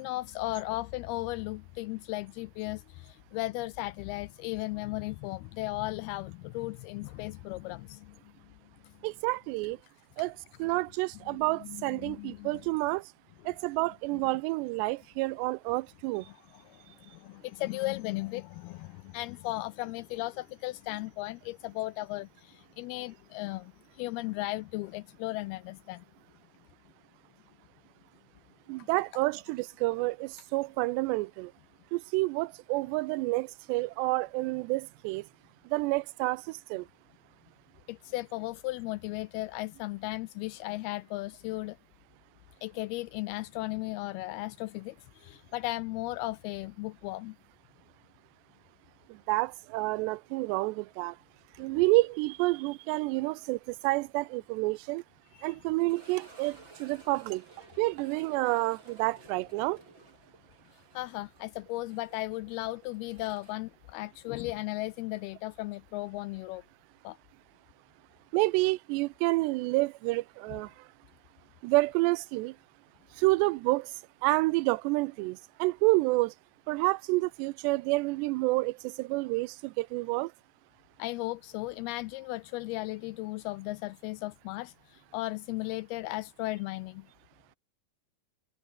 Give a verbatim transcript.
Offs are often overlooked things like G P S, weather satellites, even memory foam. They all have roots in space programs. Exactly. It's not just about sending people to Mars, it's about involving life here on Earth too. It's a dual benefit, and for, from a philosophical standpoint, it's about our innate uh, human drive to explore and understand. That urge to discover is so fundamental. To see what's over the next hill, or in this case, the next star system. It's a powerful motivator. I sometimes wish I had pursued a career in astronomy or uh, astrophysics, but I am more of a bookworm. That's uh, nothing wrong with that. We need people who can, you know, synthesize that information and communicate it to the public. We're doing uh, that right now. Haha, I suppose, but I would love to be the one actually analyzing the data from a probe on Europa. Maybe you can live vir- uh, virtuously through the books and the documentaries. And who knows, perhaps in the future there will be more accessible ways to get involved. I hope so. Imagine virtual reality tours of the surface of Mars or simulated asteroid mining.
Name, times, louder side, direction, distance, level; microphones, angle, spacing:
voice 1, 0.0-8.3 8.8-8.9 11.3-12.6 14.1-14.2 16.3-26.0 28.8-28.9 37.9-41.8 42.6-47.4 55.3-55.6 60.9-66.6 67.0-67.2 81.0-87.1, left 19 dB, 85° left, 2.3 m, -36 dB
voice 2, 9.0-9.8 10.2-13.1 13.5-16.3 28.7-31.5 31.9-35.3 35.7-36.9 49.1-51.2 51.6-55.0 55.4-57.5 57.8-59.8 68.3-70.7 71.6-72.6 73.2-73.9 74.2-76.3 76.7-80.3, right 22 dB, 85° right, 2.8 m, -29 dB
sound 1, 55.8-64.7 65.0-65.1 65.7-65.8 68.4-68.5, right 3 dB, 25° right, 5.8 m, -56 dB
omnidirectional pair, 4.9 m